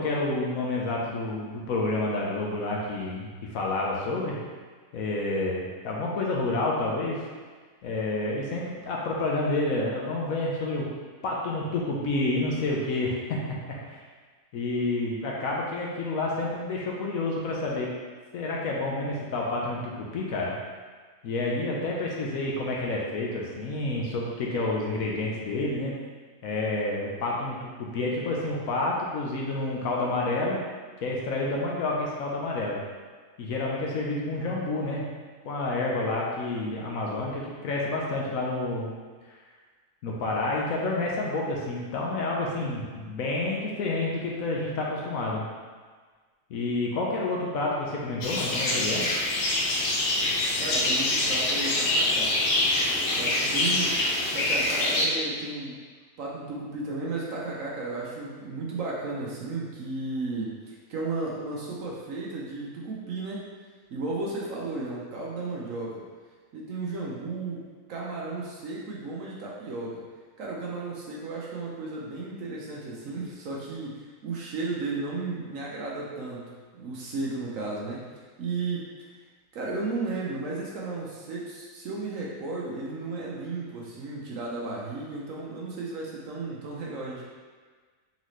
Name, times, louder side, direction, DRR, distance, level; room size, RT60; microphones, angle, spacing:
voice 1, 0.0-4.4 4.9-7.3 7.8-10.9 11.2-13.4 13.9-14.0 14.5-17.9 18.3-20.5 21.2-25.9 26.4-30.6 31.0-32.8 33.4-35.1 35.4-38.9 40.0-45.5 46.5-49.0, left 2 dB, 65° left, -3 dB, 1.0 m, -29 dB
sound 1, 48.2-55.1, left 1 dB, 85° left, 1.3 m, -25 dB
voice 2, 50.6-52.4 53.2-54.0 54.3-55.8 56.2-63.4 63.9-66.0 66.5-67.6 67.9-70.0 70.4-78.1 78.4-78.9 79.5-87.2, right 3 dB, 65° right, -4 dB, 1.0 m, -34 dB
4.0 x 3.9 x 3.1 m, 1.5 s
omnidirectional pair, 1.7 m